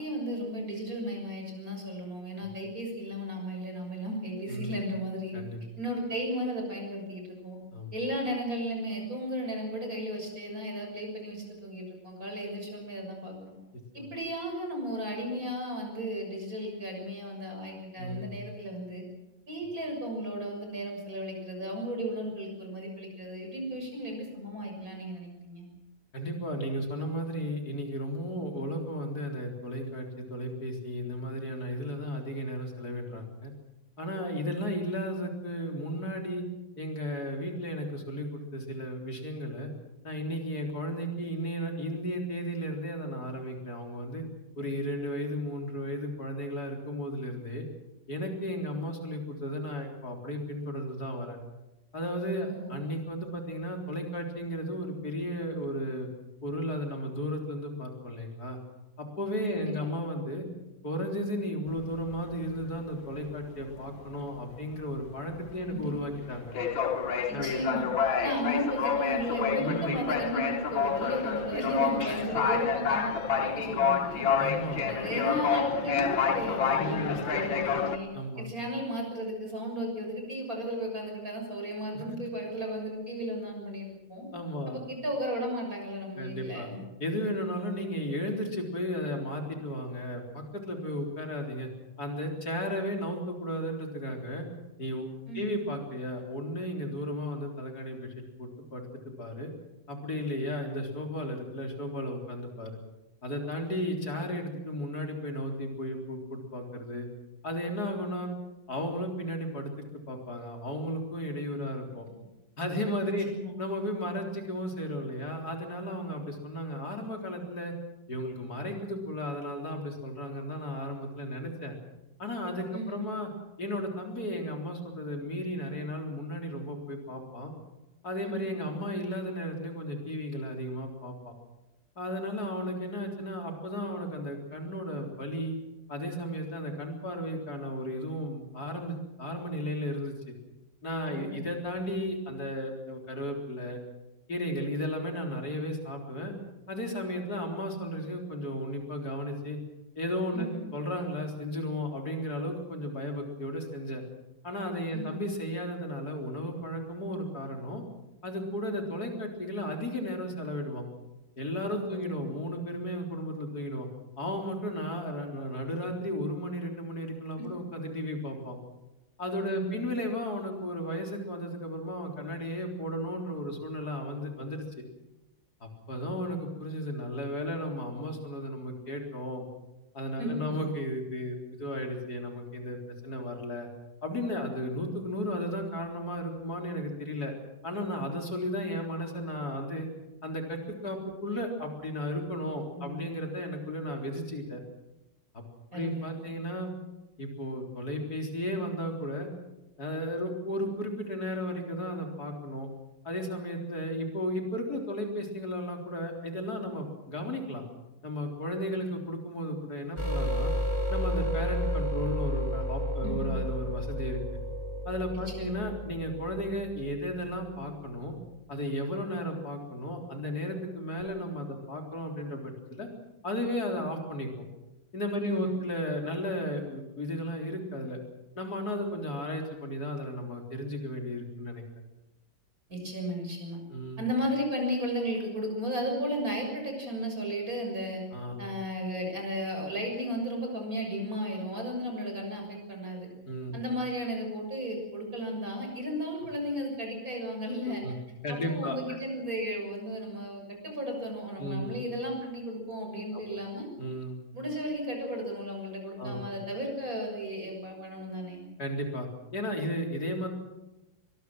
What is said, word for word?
வந்து ரொம்ப டிஜிட்டல் மயமாயிடுச்சுன்னு தான் சொல்லணும். ஏன்னா கைபேசி இல்லாம நாம இல்ல, நாம இல்லாம கைபேசி இல்லன்ற ம். மாதிரி கண்டிப்பா. இன்னொரு கை மாரி அத பயன்படுத்திக்கிட்டு இருக்கோம். ஆமா. எல்லா நேரங்கள்லயுமே தூங்குற நேரம் கூட கையில வச்சுட்டே தான் ஏதாவது ப்ளே பண்ணி வச்சுட்டு தூங்கிட்டு இருக்கோம். காலைல எந்திரிச்சோனமே இத தான் பார்க்குறோம். நிச்சயமா. இப்படியாக நம்ம ஒரு அடிமையா வந்து டிஜிட்டலுக்கு அடிமையா வந்து ஆயிக்கிட்ட அந்த ம். நேரத்தில வந்து வீட்ல இருக்கவங்களோட வந்து நேரம் செலவழிக்கிறது, அவங்களுடைய உணர்வுகளுக்கு ஒரு மதிப்பளிக்கிறது, இப்படின்ற விஷயங்கள எப்படி சமமா ஆயிக்கலாம்னு நீங்க நினைக்கிறீங்க? கண்டிப்பா. நீங்க சொன்ன மாதிரி இன்னைக்கு ரொம்பவும் உலகம் வந்து அந்த தொலைக்காட்சி, தொலைபேசி இந்த மாதிரியான இதுல தான் அதிக நேரம் செலவிடுறாங்க. ஆனா, இதெல்லாம் இல்லாததுக்கு முன்னாடி எங்க வீட்ல எனக்கு சொல்லிக் குடுத்த சில விஷயங்கள, நான் இன்னைக்கு என் குழந்தைக்கு இன்னைய நா இந்திய தேதியிலிருந்தே அத நான் ஆரம்பிக்கிறேன். அவங்க வந்து ஒரு இரண்டு வயது, மூன்று வயது குழந்தைகளா இருக்கும்போதிலிருந்தே, எனக்கு எங்க அம்மா சொல்லிக் குடுத்தத நான் இப்ப அப்படியே பின்தொடர்ந்து தான் வரேன். அதாவது ஓஹோ! அன்னைக்கு வந்து பார்த்தீங்கன்னா, தொலைக்காட்சிங்கிறது ஒரு பெரிய ஒரு பொருள். அத நம்ம தூரத்துலருந்து பார்ப்போம் இல்லைங்களா? அப்பவே எங்க அம்மா கண்டிப்பா. வந்து, "குறைஞ்சது நீ இவ்ளோ தூரமாவது இருந்து தான் அந்த தொலைக்காட்சிய பார்க்கணும்." அப்படிங்கிற ஒரு பழக்கத்தையே எனக்கு உருவாக்கிட்டாங்க. States Open race three is நிச்சயமா. underway. ஏன்னா அவங்க Mason romance பெற்றோர்கள் away வெளியில quickly Prince பார்த்தீங்கன்னா, Ransom இப்போ வெளியில Alters கொஞ்சம் in a விஷயங்கள் moment நம்ம சொல்லிக் inside that back கொடுக்கணும் of the fighting அப்படின்னு being gone. சொல்லுவாங்க. T R H, ஆமா. Jen, and ஏன்னா Miracle and light அதுக்கேத்த the light through the straight they go to. ஆமா. சேனல் மாத்துறதுக்கு, சவுண்ட் வைக்கிறதுக்கு, டிவி பக்கத்துல போய் உட்காந்துக்கிட்டா தான் சௌரியமா இருக்குன்னு போய் பக்கத்துல உட்காந்துட்டு டிவில வந்து ஆன் பண்ணிட்டு இருப்போம். ஆமா. நம்ம கிட்ட உட்கார விட மாட்டாங்கல்ல நம்ம வீட்ல. கண்டிப்பா. எது வேணும்னாலும் நீங்க எழுந்திருச்சு போய் அத மாத்திட்டு வாங்க. பக்கத்துல போய் உட்காராதீங்க. அந்த சேரவே நவுத்தக்கூடாதுன்றதுக்காக, நீ ம். டிவி பார்க்குறியா? ஒண்ணு இங்க தூரமா வந்து தலகாணி பெட்ஷீட் போட்டு படுத்துட்டு பாரு. அப்படி இல்லையா, இந்த ஷோபால இருக்குல்ல, ஷோபால உட்காந்து பாரு. அத தாண்டி சேர் எடுத்துட்டு முன்னாடி போய் நவுத்தி போய் போ போட்டு பார்க்கறது. அது என்ன ஆகும்னா, அவங்களும் பின்னாடி படுத்துக்கிட்டு பார்ப்பாங்க. அவங்களுக்கும் இடையூறா இருக்கும். அதே மாதிரி நிச்சயமா. நம்ம போய் மறைச்சுக்கவும் செய்றோம் இல்லையா? அதனால அவங்க அப்படி சொன்னாங்க. ஆரம்ப காலத்துல இவங்களுக்கு மறைக்குது போல, அதனால தான் அப்படி சொல்றாங்கன்னு தான் நான் ஆரம்பத்துல நெனச்சேன். ஆனா ம்ஹ்ம். அதுக்கப்புறமா என்னோட தம்பி எங்க அம்மா சொல்றத மீறி நெறைய நாள் முன்னாடி ரொம்ப போய் பார்ப்பான். அதே மாரி எங்க அம்மா இல்லாத நேரத்துலயும் கொஞ்சம் டிவிகள அதிகமா பார்ப்பான். அதனால அவனுக்கு என்ன ஆச்சுன்னா, அப்பதான் அவனுக்கு அந்த கண்ணோட வலி, அதே சமயத்துல அந்த கண் பார்வைக்கான ஒரு இதுவும் ஆரம்பி ஆரம்ப நிலையில இருந்துச்சு. நான் ம்ஹ்ம். இத தாண்டி அந்த கருவேப்பில, கீரைகள் இதெல்லாமே நான் நெறையவே சாப்பிடுவேன். அதே சமயத்துல அம்மா சொல்றதையும் கொஞ்சம் உன்னிப்பா கவனிச்சு, ஏதோ ஒண்ணு ம்ஹ்ம். சொல்றாங்களா செஞ்சுருவோம் அப்படிங்கிற அளவுக்கு கொஞ்சம் பயபக்தியோட செஞ்சேன். ஆனா அத என் ம். தம்பி செய்யாததுனால உணவு பழக்கமும் ஒரு காரணம். அது கூட இந்த தொலைக்காட்சிகள்ல அதிக நேரம் செலவிடுவான். எல்லாரும் தூங்கிடுவோம். மூணு பேருமே எங்க குடும்பத்துல தூங்கிடுவோம். அவன் மட்டும் நான் ர ந நடுராத்திரி ஒரு மணி, ரெண்டு மணி வரைக்கும்லாம் கூட உட்காந்து டிவி பார்ப்பான். அதோட பின்விளைவா அவனுக்கு ஒரு வயசுக்கு வந்ததுக்கு அப்புறமா அவன் கண்ணாடியே போடணுன்ற ஒரு சூழ்நிலை வந்து வந்துடுச்சு. அப்பதான் அவனுக்கு புரிஞ்சது. நல்ல வேளை நம்ம அம்மா சொன்னத நம்ம கேட்டோம். அதனால நமக்கு இது இதுவாயிடுச்சு. நமக்கு இந்த பிரச்சனை வரல. அப்படின்னு அது நூறுக்கு நூறு அதுதான் காரணமா இருக்குமான்னு எனக்கு தெரியல. ஆனா நான் அத சொல்லி தான் என் மனச நான் வந்து அந்த கட்டுக்காப்புக்குள்ள அப்படி நான் இருக்கணும் அப்படிங்கிறத எனக்குள்ள நான் விதிச்சுக்கிட்டேன். அப்படி அருமை. பார்த்தீங்கன்னா, இப்போ தொலைபேசியே வந்தா கூட, அ ஒரு குறிப்பிட்ட நேரம் வரைக்கும் தான் அத பார்க்கணும். அதே சமயத்துல இப்போ இப்ப இருக்கிற தொலைபேசிகள் எல்லாம் கூட இதெல்லாம் நம்ம கவனிக்கலாம். நம்ம குழந்தைகளுக்கு குடுக்கும்போது கூட என்ன பண்ணலாம்னா, நம்ம அந்த பேரண்ட் கண்ட்ரோல்னு ஒரு ஆப் ஒரு ம்ஹ்ம். அதுல ஒரு வசதி இருக்கு. அதுல நிச்சயமா. பார்த்தீங்கன்னா, நீங்க குழந்தைங்க எது எதெல்லாம் பார்க்கணும், அதை எவ்வளோ நேரம் பார்க்கணும், அந்த நேரத்துக்கு மேல நம்ம அத பார்க்குறோம் அப்படின்ற பட்சத்துல, அதுவே அத ஆஃப் பண்ணிக்கும். இந்த மாரி ஒரு ம். சில நல்ல இதுகள்லாம் இருக்கு அதுல. நம்ம ஆனா அத கொஞ்சம் ஆராய்ச்சி பண்ணி தான் அதுல நம்ம தெரிஞ்சுக்க வேண்டியது இருக்குன்னு நெனைக்கிறேன். நிச்சயமா, நிச்சயமா. அந்த ம். மாதிரி பண்ணி குழந்தைகளுக்கு குடுக்கும்போது, அதுபோல இந்த ஐ புரொடெக்ஷன்னு சொல்லிட்டு இந்த ஆ. அ அந்த லைட்டிங் வந்து ரொம்ப கம்மியா டிம் ஆயிரும். அது வந்து நம்மளோட கண்ண அஃபெக்ட் பண்ணாது. அந்த ம். மாதிரியான இத போட்டு குடுக்கலாம் தான். இருந்தாலும் குழந்தைங்க அதுக்கு அடிக்ட் ஆயிருவாங்கல்ல. அப்போ கண்டிப்பா. உங்ககிட்ட இருந்து வந்து நம்ம கட்டுப்படுத்தணும். நம்ம நம்மளே ம். இதெல்லாம் பண்ணி குடுப்போம் அப்டின்ட்டு ஆமா. இல்லாம, ம். முடிஞ்ச வரைக்கும் கட்டுப்படுத்தணும்ல அவங்கள்ட்ட குடுக்காம. ஆமா. அத தவிர்க்க வந்து எ ப பண்ணணும் தானே? கண்டிப்பா. ஏன்னா இது இதே மா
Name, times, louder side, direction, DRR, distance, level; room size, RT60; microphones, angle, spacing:
voice 1, 0.0-5.4 5.8-7.6 7.9-13.5 13.9-19.0 19.5-25.7 52.4-52.7 59.5-59.9 65.6-65.8 67.3-67.9 68.2-74.3 74.9-78.1 78.4-84.3 84.7-86.8 95.3-95.6 113.0-113.5 122.7-123.0 128.3-128.6 141.1-141.5 150.3-150.6 154.9-155.2 161.9-162.3 169.4-170.0 180.2-180.3 192.7-193.1 195.7-196.3 213.0-213.3 215.3-215.6 225.2-225.6 232.7-233.6 234.0-238.0 238.4-243.1 243.5-247.8 248.3-253.7 254.3-258.4, equal, 45° right, 2 dB, 7.1 m, -34 dB
voice 2, 4.5-4.8 5.3-5.6 7.7-7.9 13.9-14.1 18.0-18.3 26.1-33.5 34.0-36.4 36.8-39.7 40.0-44.2 44.6-47.7 48.1-51.4 51.9-56.1 56.4-58.6 59.0-60.4 60.8-66.5 67.3-67.6 69.6-70.0 72.0-72.3 74.4-74.9 76.7-77.2 78.1-78.5 84.3-84.8 86.2-86.7 87.0-91.7 92.0-94.5 94.8-95.1 95.3-98.1 98.4-98.9 99.2-99.5 99.9-102.8 103.2-107.1 107.4-108.4 108.7-109.7 110.1-112.1 112.6-113.3 113.6-117.7 118.1-121.7 122.2-123.3 123.6-127.5 128.0-131.3 132.0-135.6 135.9-140.3 140.8-143.8 144.3-146.3 146.7-149.6 150.0-154.0 154.4-157.8 158.2-160.9 161.4-163.9 164.2-168.6 169.2-174.7 175.6-179.5 179.9-182.8 183.0-183.7 184.0-187.3 187.6-189.9 190.2-194.6 195.3-195.4 195.7-196.7 197.2-199.3 199.8-202.7 203.0-207.6 208.0-210.5 210.9-214.2 214.9-218.2 218.5-222.9 223.2-224.5 224.9-228.0 228.4-231.8 233.7-234.0 238.1-238.4 243.3-243.6 247.7-247.9 248.2-249.0 251.4-251.9 253.1-253.2 253.8-254.2 256.0-256.2 258.6-259.1 259.3-260.3, equal, 55° left, 2 dB, 4.4 m, -34 dB
sound 1, 61.7-62.9 63.2-63.5 63.7-78.0, left 7 dB, 90° left, 2.1 m, -29 dB
sound 2, 210.0-217.7 221.0-221.1, equal, 15° left, 5.3 m, -32 dB
24.0 x 22.0 x 6.3 m, 0.99 s
omnidirectional pair, 2.0 m